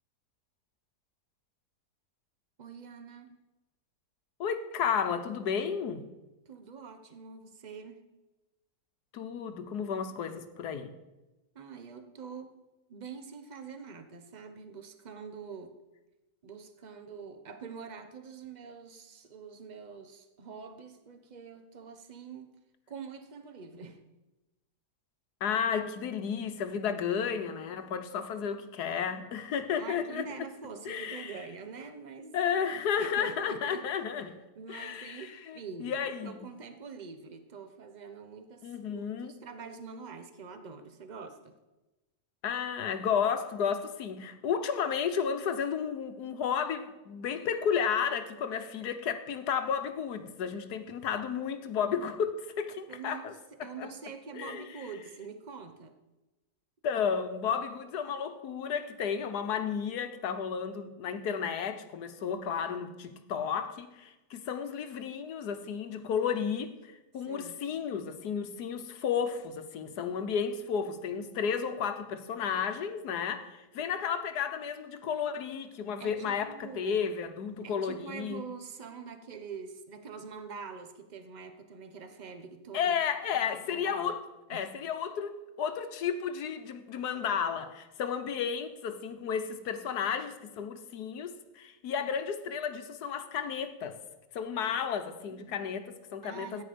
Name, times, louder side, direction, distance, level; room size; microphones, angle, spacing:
voice 1, 2.6-3.3 6.5-8.0 11.5-12.5 12.9-15.8 16.4-22.5 22.9-24.0 29.8-32.3 33.0-33.9 34.5-41.5 52.9-53.3 53.6-55.9 67.2-67.8 76.0-77.0 77.6-83.0 83.5-84.2 84.5-84.7 94.7-94.8 95.3-95.7 96.2-96.6, right 5 dB, 30° right, 1.0 m, -45 dB
voice 2, 4.4-6.0 9.1-10.9 25.4-30.3 30.9-31.3 32.3-34.3 34.7-36.4 38.6-39.3 42.4-53.3 53.6-53.9 54.3-54.7 56.8-78.4 82.7-84.2 84.5-94.0 94.3-96.6, left 7 dB, 80° left, 1.5 m, -32 dB
14.0 x 9.5 x 5.1 m
omnidirectional pair, 1.7 m